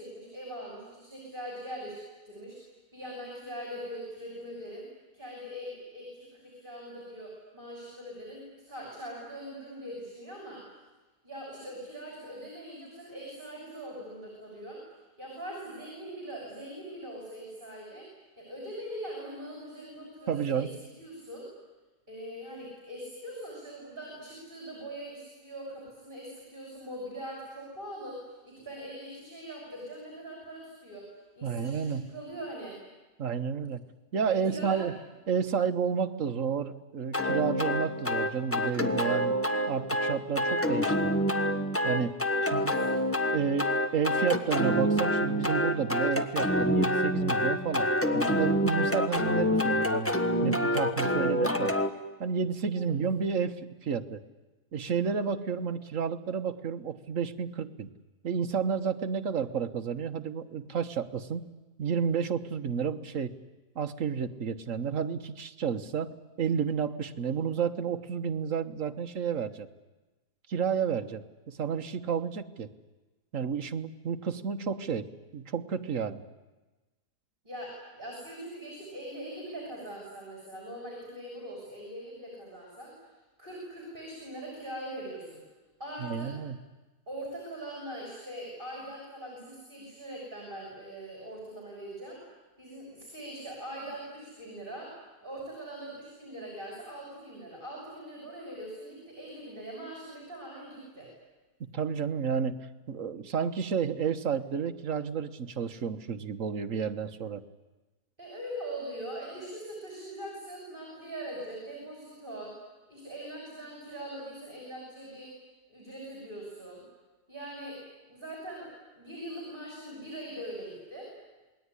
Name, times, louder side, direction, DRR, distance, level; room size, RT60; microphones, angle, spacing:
voice 1, 0.0-10.7 11.2-14.8 15.2-18.1 18.4-20.7 21.0-21.5 22.1-31.1 31.4-32.8 34.3-34.8 42.3-42.9 52.7-53.0 77.4-82.9 83.4-85.4 85.8-86.3 87.1-92.2 92.6-101.1 108.2-112.6 112.9-115.3 115.7-116.8 117.3-117.8 118.1-118.7 119.0-121.1, right 1 dB, 30° right, -2 dB, 7.0 m, -42 dB
voice 2, 20.3-20.7 31.4-32.0 33.2-33.8 34.1-34.9 35.3-39.3 39.7-41.1 41.8-42.2 42.4-42.7 43.3-50.1 50.4-51.7 52.2-53.6 53.8-54.2 54.7-57.9 58.2-61.4 61.8-63.3 63.7-69.7 70.5-72.7 73.3-75.0 75.3-76.2 86.0-86.6 101.7-102.5 102.9-107.4, right 6 dB, 55° right, 8 dB, 1.5 m, -31 dB
sound 1, 37.1-51.9, equal, 10° left, 1.3 m, -27 dB
28.0 x 20.0 x 9.8 m, 1.2 s
omnidirectional pair, 1.7 m